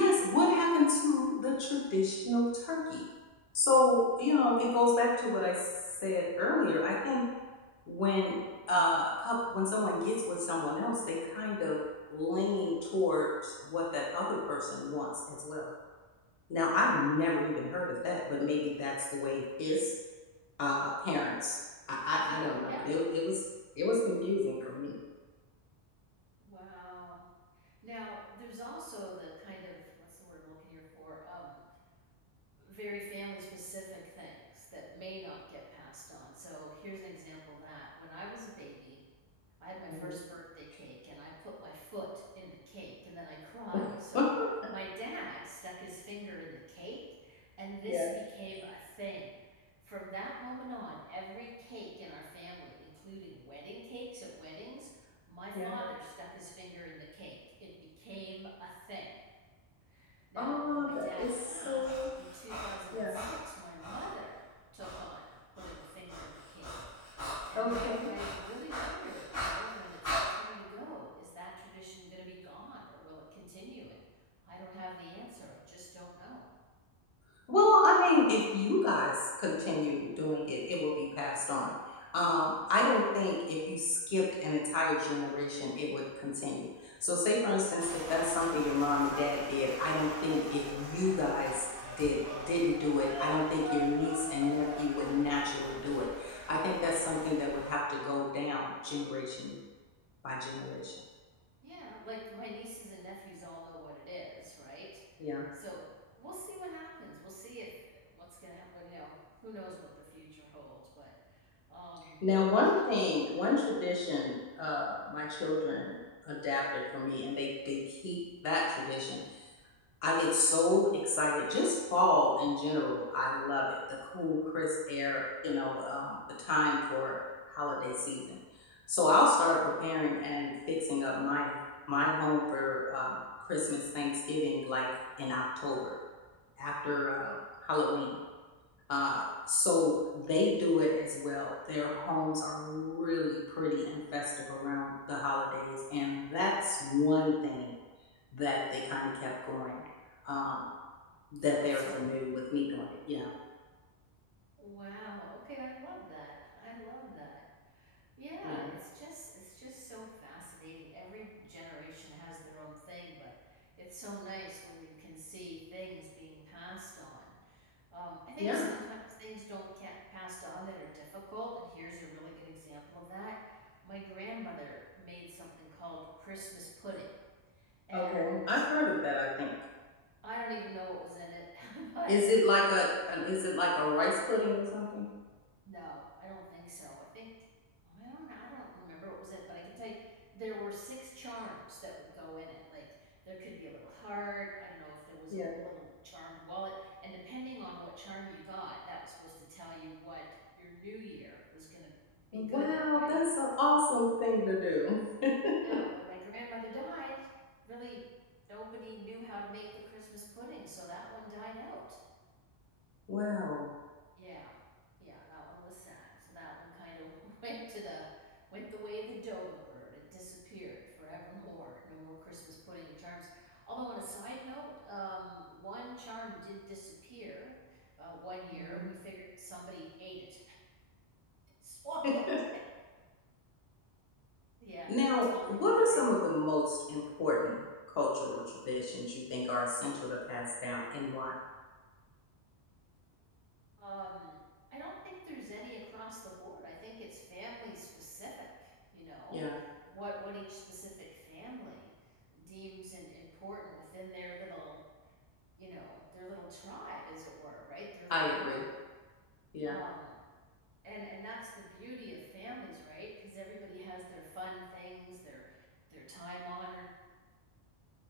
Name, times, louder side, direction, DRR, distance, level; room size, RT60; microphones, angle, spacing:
voice 1, 0.0-3.0 3.5-5.6 6.0-7.2 7.9-8.4 8.7-11.8 12.1-15.6 16.5-19.9 20.6-21.6 21.9-23.4 23.8-25.0 39.9-40.1 43.7-43.8 44.1-44.5 47.9-48.1 55.5-55.8 60.4-61.3 61.7-62.1 62.9-63.2 67.5-68.1 77.5-91.5 91.8-99.5 100.2-100.9 105.2-105.4 112.2-119.5 120.0-127.2 127.5-128.4 128.9-131.6 131.9-134.9 135.2-135.9 136.6-138.2 138.9-147.7 148.3-149.8 150.2-150.6 151.3-153.3 158.4-158.7 168.4-168.7 177.9-179.5 182.1-185.1 195.3-195.6 202.3-205.8 213.1-213.7 228.5-228.9 232.0-232.1 234.9-237.6 238.0-241.3 249.3-249.5 258.1-258.6 259.5-259.8, left 3 dB, 70° left, -3 dB, 0.8 m, -31 dB
voice 2, 22.1-23.0 26.4-27.2 27.6-31.6 32.6-39.0 39.6-44.3 44.7-57.7 58.0-59.2 59.9-64.4 64.7-66.8 67.5-74.0 74.4-76.5 87.4-87.6 101.6-105.8 106.2-109.1 109.4-112.2 112.5-112.7 151.5-152.1 154.6-177.1 177.6-178.4 180.2-182.2 185.7-187.3 187.8-200.2 200.6-203.2 205.6-207.3 207.6-208.0 208.5-212.0 214.2-214.6 215.0-230.5 231.6-232.2 234.6-236.0 243.8-244.4 244.7-254.8 255.6-258.7 259.7-260.2 260.8-266.9, right 1 dB, 35° right, -6 dB, 0.5 m, -46 dB
Breathing, 60.9-64.1 64.8-65.0 65.3-70.3, equal, 20° left, 0.6 m, -41 dB
sound 1, 87.8-97.7, right 2 dB, 75° right, 0.9 m, -43 dB
2.7 x 2.4 x 2.8 m, 1.3 s
omnidirectional pair, 1.1 m